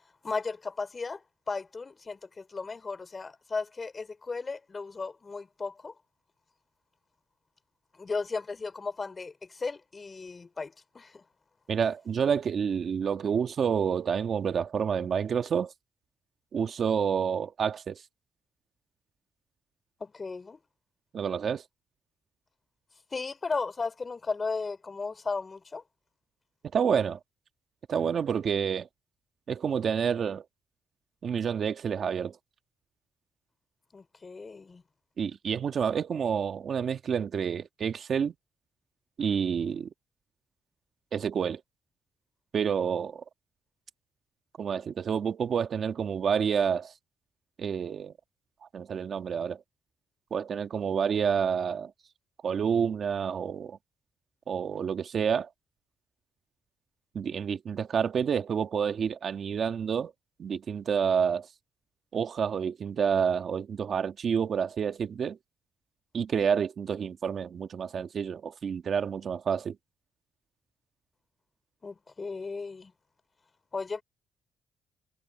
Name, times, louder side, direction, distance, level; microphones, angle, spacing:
voice 1, 0.2-5.9 8.0-11.2 20.0-20.6 23.1-25.8 33.9-34.8 71.8-72.9 73.7-74.0, left 4 dB, 30° left, 3.2 m, -35 dB
voice 2, 11.7-15.7 16.5-18.0 21.1-21.6 26.7-27.2 27.9-28.9 29.5-30.4 31.2-32.4 35.2-38.3 39.2-39.9 41.1-41.6 42.5-43.2 44.6-46.9 47.6-48.1 48.6-49.6 50.3-51.9 52.4-53.8 54.5-55.5 57.1-60.1 60.4-61.5 62.1-65.4 66.1-69.8, right 7 dB, 55° right, 1.7 m, -28 dB
cardioid pair, 90°, 0 cm